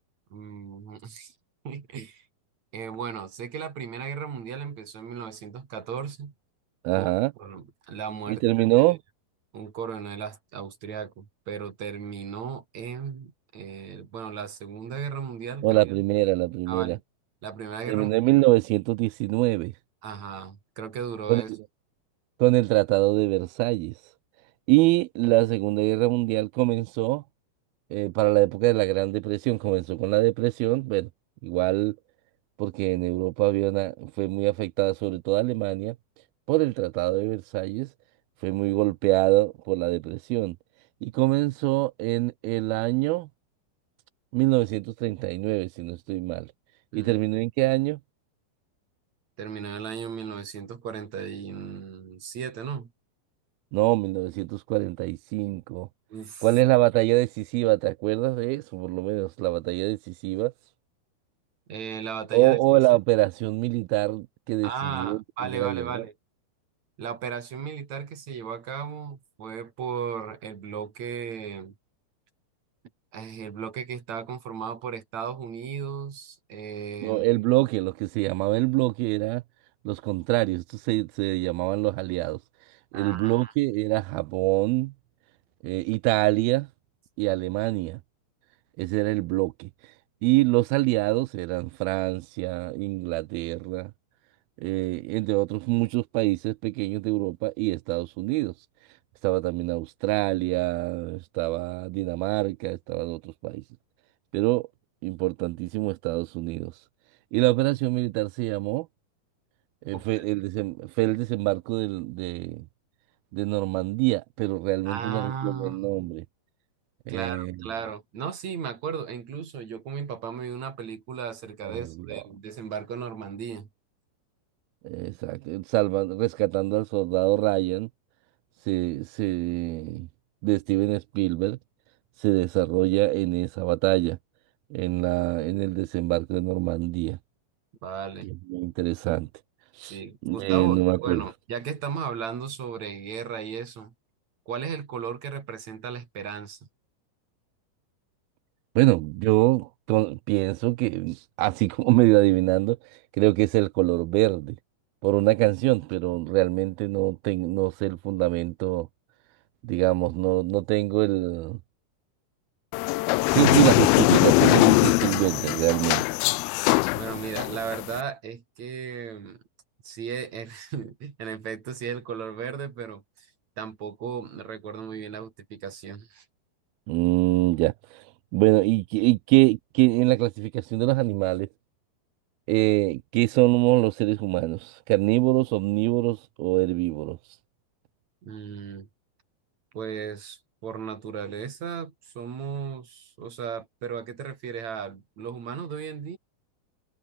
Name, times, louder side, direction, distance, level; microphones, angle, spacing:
voice 1, 0.3-1.3 1.6-2.2 2.7-6.3 6.9-7.1 7.4-8.4 9.5-15.8 16.7-17.0 17.4-18.1 20.0-21.5 46.9-47.2 49.4-52.9 56.1-56.5 61.7-62.6 64.6-66.1 67.0-71.7 73.1-77.2 82.9-83.5 109.9-110.3 114.9-115.9 117.1-123.7 137.8-138.3 139.8-143.9 144.5-146.6 163.4-163.6 166.9-169.4 169.8-173.3 173.6-176.2 188.2-188.9 189.7-196.2, right 7 dB, 50° right, 4.0 m, -35 dB
voice 2, 6.8-7.3 8.3-9.0 15.6-17.0 17.9-19.7 21.3-21.4 22.4-23.9 24.7-27.2 27.9-31.1 31.4-32.0 32.6-36.0 36.5-37.9 38.4-40.6 41.0-43.3 44.3-46.5 46.9-48.0 53.7-55.9 56.4-60.5 62.3-65.2 65.5-66.0 77.0-79.4 79.9-82.4 82.9-84.9 85.6-86.7 87.2-88.0 88.8-89.9 90.2-93.9 94.6-98.5 99.2-103.6 104.3-104.7 105.0-106.7 107.3-108.9 109.9-112.6 113.3-116.2 117.1-117.6 121.6-121.9 122.1-122.2 124.8-127.9 128.7-130.1 130.4-131.6 132.2-134.2 134.7-137.2 138.5-139.3 139.7-141.2 148.8-154.6 155.0-158.9 159.6-161.6 163.3-166.0 176.9-178.1 178.3-181.5 182.5-187.2, right 22 dB, 85° right, 2.4 m, -24 dB
sound 1, 162.7-168.0, left 22 dB, 85° left, 2.4 m, -21 dB
omnidirectional pair, 4.3 m